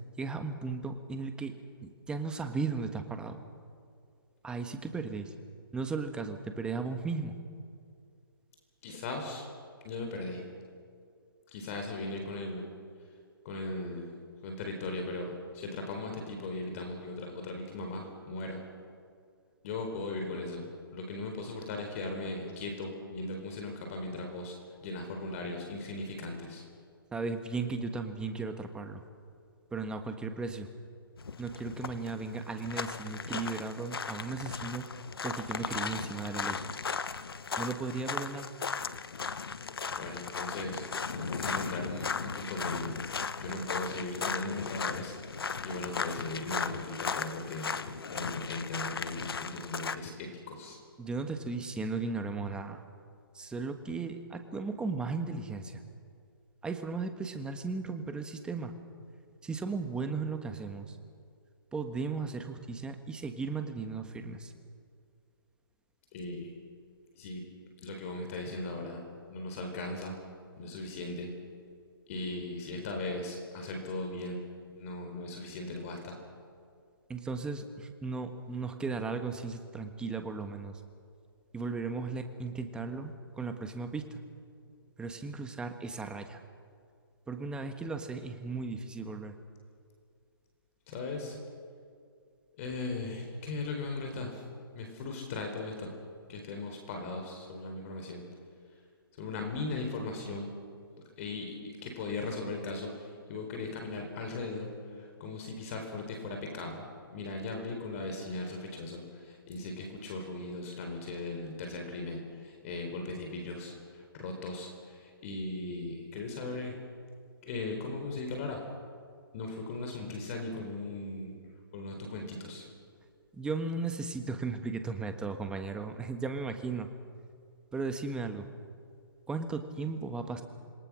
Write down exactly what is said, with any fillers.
llegas a un punto en el que ya no sabes dónde estás parado. Ahí sí que perdés. No solo el caso, te perdés a vos mismo. Quizás yo me perdí. Quizás eso viene con el, con el, con el territorio, pero si atrapamos a este tipo y evitamos que otra, otra víctima más muera, yo puedo vivir con eso. Lo que no me puedo soportar es quedarme quieto viendo cómo se nos escapa mientras vos llenas formularios insignificantes. Sabes bien que yo también quiero atraparlo, pero no a cualquier precio. No quiero que mañana venga alguien a decirme que liberaron a un asesino porque yo me creí encima de la ley. ¿No lo podría ordenar? Bueno, entonces, yo no puedo seguir con esta vez. Yo no puedo seguir con éticos. Yo no te estoy diciendo que ignoremos nada, solo que actuemos con más inteligencia. Hay formas de presionar sin romper el sistema. Si somos buenos en lo que hacemos, podemos hacer justicia y seguir manteniéndonos firmes. Y si lo que vos me estás diciendo ahora no nos alcanza, no es suficiente, y si esta vez hacer todo bien no, no es suficiente, no basta, entonces no nos quedará la conciencia tranquila por lo menos, y volveremos a intentarlo con la próxima pista, pero sin cruzar esa raya, porque una vez que lo haces es muy difícil volver. ¿Sabes? Eh, ¿Qué es lo que me molesta? Me frustra de todo esto, que estemos parados sobre una información, sobre una mina de información y que podía resolver el caso, y vos querés caminar alrededor como si pisar fuerte fuera pecado. Mira, ya hablé con la vecina del sospechoso y dice que escuchó ruidos la noche del tercer crimen, eh, golpes de vidrios rotos, y ¿querés saber eh, cómo conseguí que hablara? No fue con una sonrisa ni con, un, con unos cuentitos. Yo no necesito que me explique tus métodos, compañero, ya me imagino. Pero decime algo, ¿cuánto tiempo va a pasar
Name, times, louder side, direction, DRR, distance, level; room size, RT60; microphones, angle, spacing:
voice 1, 0.2-1.5 1.8-3.4 4.4-5.3 5.7-7.3 27.1-29.0 29.7-30.7 31.4-34.9 35.2-36.6 37.6-38.5 51.0-52.8 53.3-55.8 56.6-58.7 59.4-60.9 61.7-64.5 77.1-80.8 81.5-84.2 85.0-86.4 87.3-89.3 123.3-126.9 127.7-128.5 129.3-130.4, right 4 dB, 5° right, 7 dB, 1.5 m, -36 dB
voice 2, 8.8-9.5 9.8-10.4 11.5-12.6 13.4-14.0 14.4-18.6 19.6-20.6 20.9-24.6 24.8-26.6 39.9-43.0 43.3-47.7 48.1-50.8 66.1-66.5 67.1-67.4 67.8-69.0 69.3-70.1 70.6-71.3 72.1-74.4 74.8-76.1 90.9-91.4 92.6-94.4 94.7-95.9 96.3-98.2 99.2-100.5 101.2-101.6 101.8-116.8 117.4-118.6 119.3-121.4 121.7-122.6, left 2 dB, 35° left, 3 dB, 4.2 m, -38 dB
sound 1, 31.2-49.9, left 5 dB, 75° left, 1.1 m, -37 dB
27.0 x 21.0 x 6.4 m, 2.3 s
hypercardioid pair, 145°, 12 cm